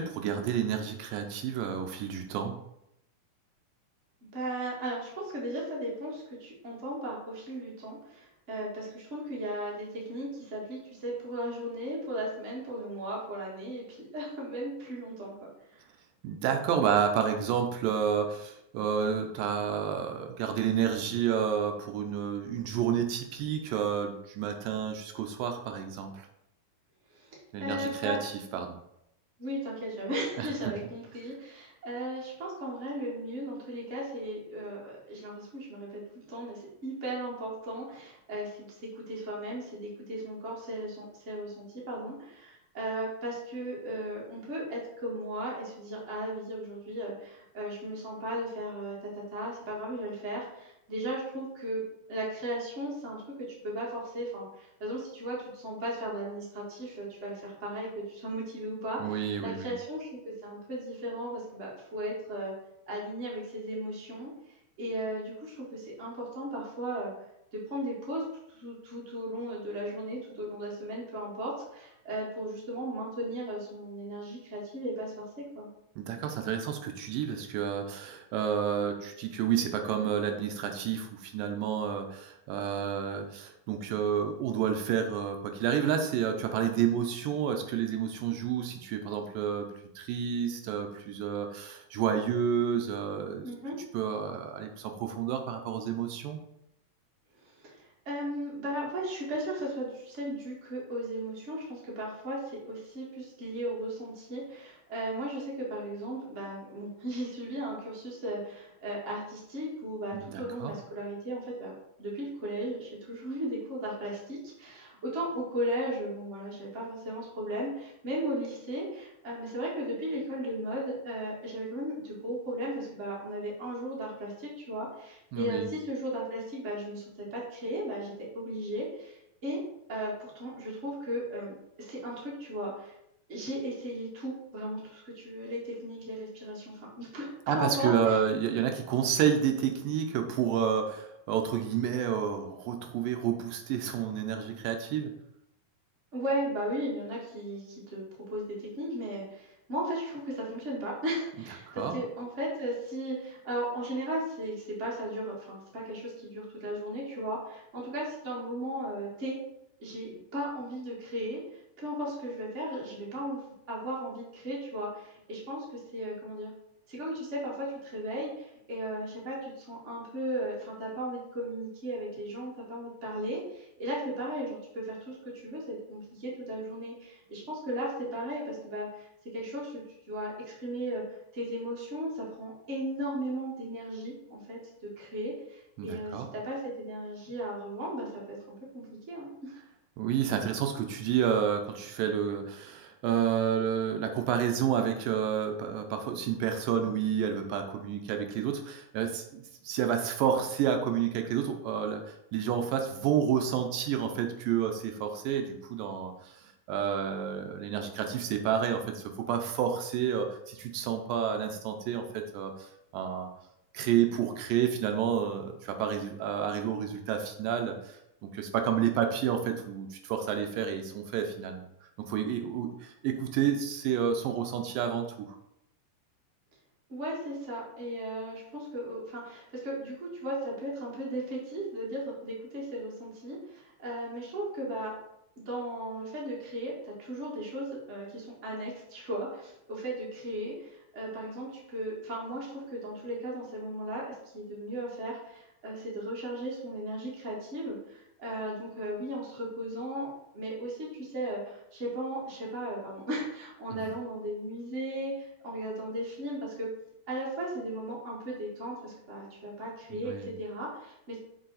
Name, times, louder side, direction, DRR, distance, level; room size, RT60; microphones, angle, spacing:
voice 1, 0.0-2.6 16.2-26.3 27.5-28.8 30.4-30.5 59.0-59.7 76.0-89.7 90.0-93.5 93.9-96.4 110.1-110.7 125.3-125.7 137.5-145.1 151.7-152.0 185.8-186.3 190.0-213.3 213.7-221.7 222.0-225.4 253.7-253.9 259.9-260.3, right 8 dB, 80° right, 5 dB, 2.3 m, -30 dB
voice 2, 4.3-15.5 27.1-27.3 27.6-28.2 29.4-38.6 38.9-51.8 52.1-62.5 62.9-64.3 64.8-67.1 67.5-75.7 93.4-93.8 97.4-111.7 112.0-129.6 129.9-132.9 133.3-138.2 146.1-148.0 148.3-159.4 159.8-163.4 163.7-166.5 166.9-175.2 175.4-179.1 179.3-181.0 181.3-188.4 188.7-189.5 226.9-234.9 235.4-250.1 250.3-256.7 257.1-261.2, right 1 dB, 30° right, -4 dB, 1.4 m, -36 dB
6.4 x 4.8 x 4.1 m, 0.81 s
omnidirectional pair, 4.0 m